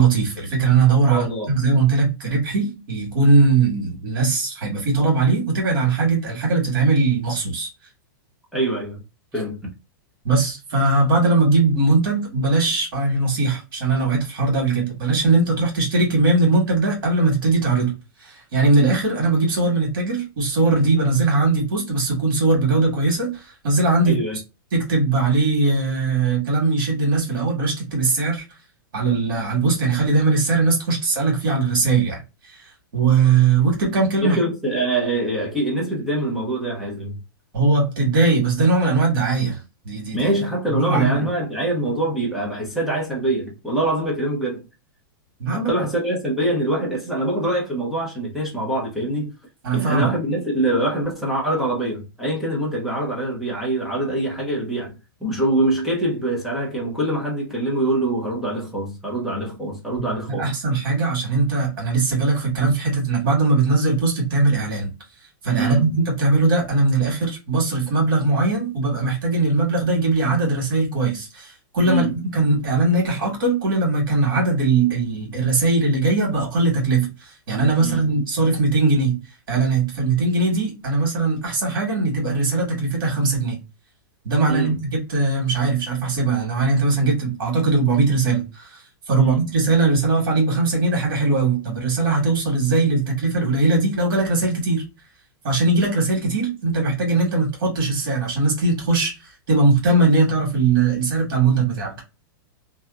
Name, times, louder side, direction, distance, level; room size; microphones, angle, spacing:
voice 1, 0.0-7.7 10.2-17.9 18.2-24.2 24.7-28.4 28.9-34.4 37.5-40.3 40.7-41.2 45.4-45.6 49.6-50.1 60.1-64.9 65.4-72.0 72.3-79.2 79.5-83.6 84.2-94.8 95.4-101.9, right 3 dB, 70° right, 1.6 m, -20 dB
voice 2, 1.1-1.5 8.5-9.0 9.3-9.7 24.0-24.4 34.2-37.2 40.1-44.6 45.5-49.3 49.7-60.5 65.6-65.9 71.8-72.1 77.8-78.0 84.5-84.8 89.2-89.5, right 1 dB, ahead, 0.6 m, -24 dB
2.7 x 2.2 x 2.3 m
supercardioid pair, 165°, 12 cm